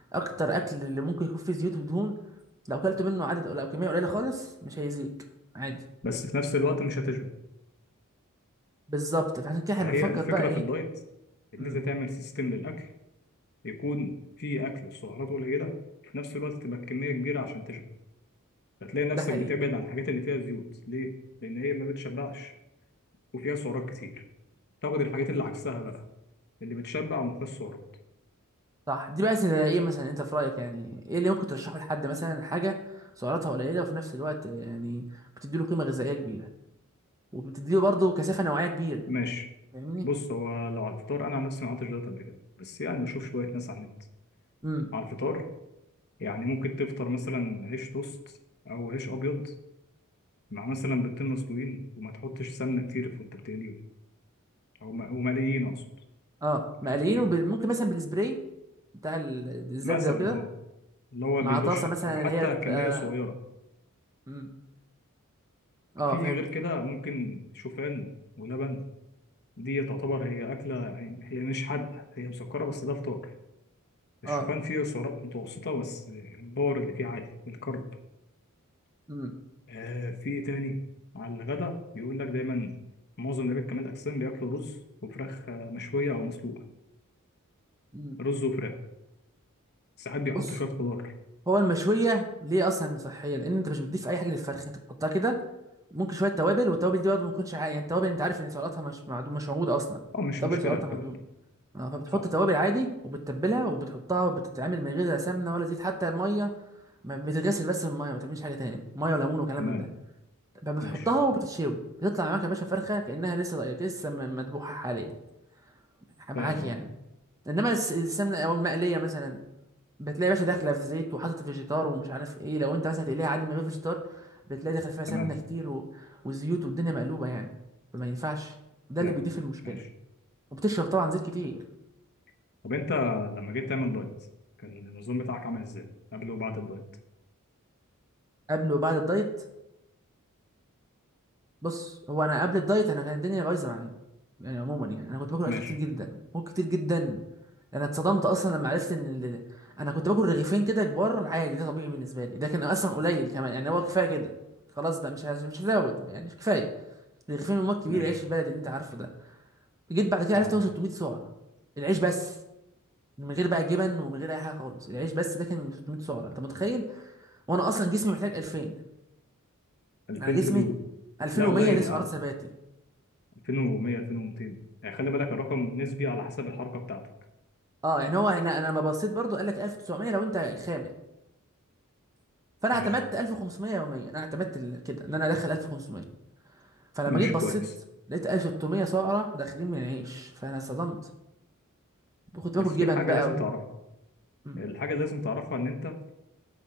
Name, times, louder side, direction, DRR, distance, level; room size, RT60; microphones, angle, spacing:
voice 1, 0.1-2.1 2.7-5.1 5.5-5.8 8.9-10.6 11.6-11.8 19.1-19.5 28.9-32.8 33.2-35.0 35.4-36.5 37.3-39.0 39.7-40.1 44.6-44.9 56.4-58.4 59.0-60.4 61.4-63.1 64.3-64.5 66.0-66.4 74.2-74.5 79.1-79.3 87.9-88.2 90.3-90.4 91.5-95.4 95.9-100.0 100.4-101.1 101.7-106.5 107.0-109.9 110.6-115.1 116.3-116.8 117.5-119.4 120.0-127.5 127.9-128.5 128.9-129.8 130.5-131.6 138.5-139.3 141.6-143.9 144.4-147.2 147.7-149.4 149.8-154.3 154.8-156.7 157.3-159.1 159.9-161.2 161.8-162.3 163.2-167.0 167.5-168.7 170.2-170.6 171.2-172.3 177.8-180.9 182.6-186.0 187.0-187.4 188.1-191.0 192.3-193.5 194.4-194.6, right 1 dB, 15° right, 5 dB, 0.8 m, -29 dB
voice 2, 6.0-7.3 9.8-10.8 11.5-12.9 13.6-14.1 14.4-15.7 16.0-17.8 18.8-21.1 21.4-22.5 23.3-24.2 24.8-26.0 26.6-27.8 39.1-39.5 40.0-42.2 42.6-43.9 44.9-45.4 46.2-48.1 48.6-49.5 50.5-53.7 54.8-55.8 57.1-57.2 59.8-60.5 61.1-63.4 66.1-68.1 68.4-68.8 69.6-73.3 74.2-77.8 79.7-80.8 81.1-82.7 83.2-84.8 85.0-86.5 88.2-88.7 90.0-91.1 100.1-101.1 102.1-102.2 109.6-109.8 110.8-111.1 116.3-116.7 125.1-125.3 129.0-129.1 129.6-129.9 132.6-134.1 134.6-136.8 145.4-145.8 157.9-158.1 160.3-160.5 170.1-170.8 171.3-172.1 173.4-177.0 182.7-182.9 187.1-187.5 192.6-193.6 194.6-195.9, left 2 dB, 50° left, 4 dB, 1.0 m, -32 dB
9.1 x 6.3 x 4.3 m, 0.89 s
head